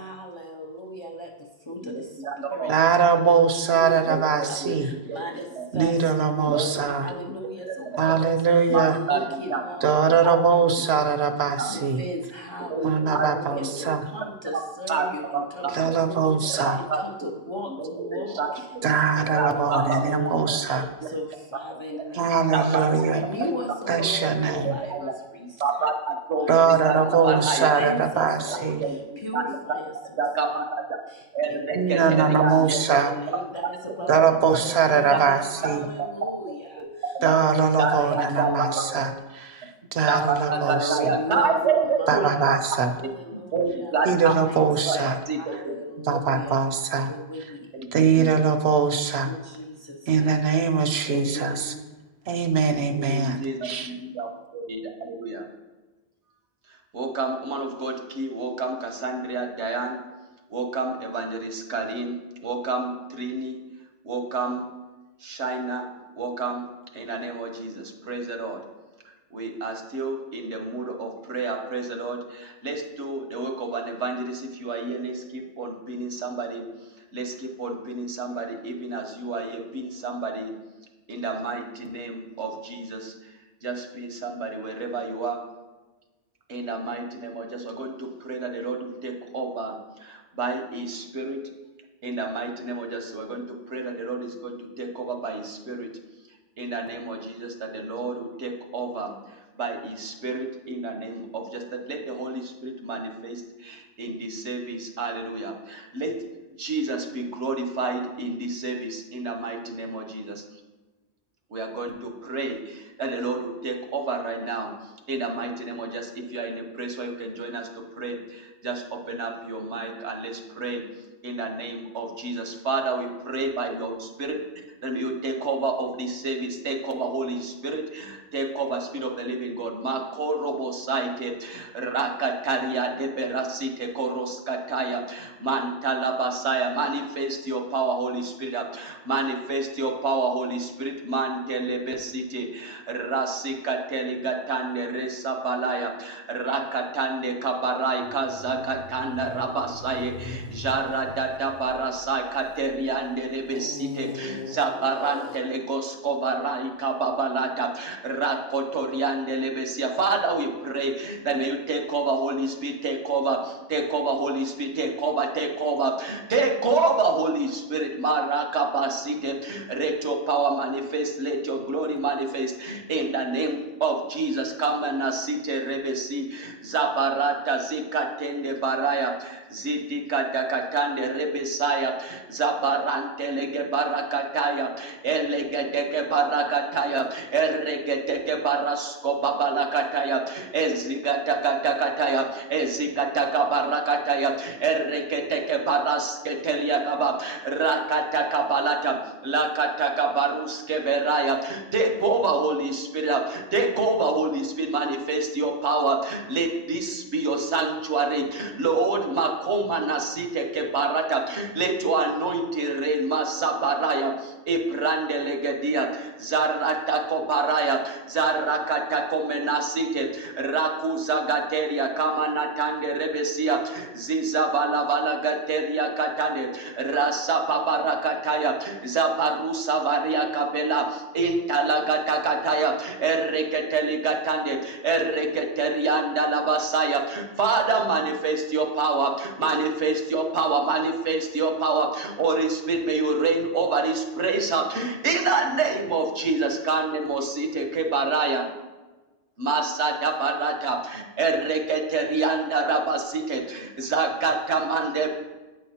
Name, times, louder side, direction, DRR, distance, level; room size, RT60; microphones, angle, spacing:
voice 1, 0.0-2.2 2.5-2.7 3.0-10.7 11.3-25.9 26.4-30.2 30.5-30.6 31.1-39.2 40.1-41.5 41.8-42.6 43.0-47.7 49.2-50.6 51.1-51.9, equal, 35° left, 0 dB, 0.4 m, -36 dB
voice 2, 1.8-2.3 2.6-2.7 4.0-4.7 5.1-5.6 6.5-6.8 7.7-8.0 8.7-10.0 11.6-11.7 12.7-12.9 13.2-13.8 14.9-15.1 15.8-15.9 16.5-17.0 17.8-18.5 19.3-20.0 22.5-22.6 24.5-24.6 24.9-25.1 25.6-27.7 28.8-29.0 29.3-29.6 30.2-30.8 31.3-32.8 34.5-34.6 35.1-35.2 36.0-36.1 36.8-36.9 37.1-37.3 37.8-38.5 40.1-42.6 43.0-44.3 44.8-45.0 45.3-45.5 48.1-48.4 52.9-55.4 56.9-60.0 60.5-63.6 64.0-64.7 65.2-65.9 66.2-66.6 66.9-68.6 69.3-76.7 77.1-80.6 81.1-83.1 83.6-85.4 86.5-91.5 92.0-96.0 96.6-99.1 99.6-106.2 106.6-110.4 111.5-114.7 115.1-117.7 118.0-120.9 121.2-123.9 124.2-248.5 249.4-255.1, right 3 dB, 90° right, 4 dB, 1.2 m, -27 dB
voice 3, 2.7-4.9 5.7-7.1 8.0-9.0 9.8-12.0 12.8-14.0 15.7-16.8 18.8-20.8 22.1-23.2 23.9-24.7 26.5-28.8 31.7-33.1 34.1-35.8 37.2-39.1 39.6-41.1 42.1-42.9 44.0-45.2 46.1-47.1 47.9-49.3 50.1-51.7 52.3-53.9, right 6 dB, 70° right, 8 dB, 0.8 m, -22 dB
sound 1, 148.0-152.8 153.5-155.7, left 4 dB, 75° left, 0.9 m, -39 dB
8.7 x 5.4 x 2.8 m, 1.2 s
omnidirectional pair, 1.1 m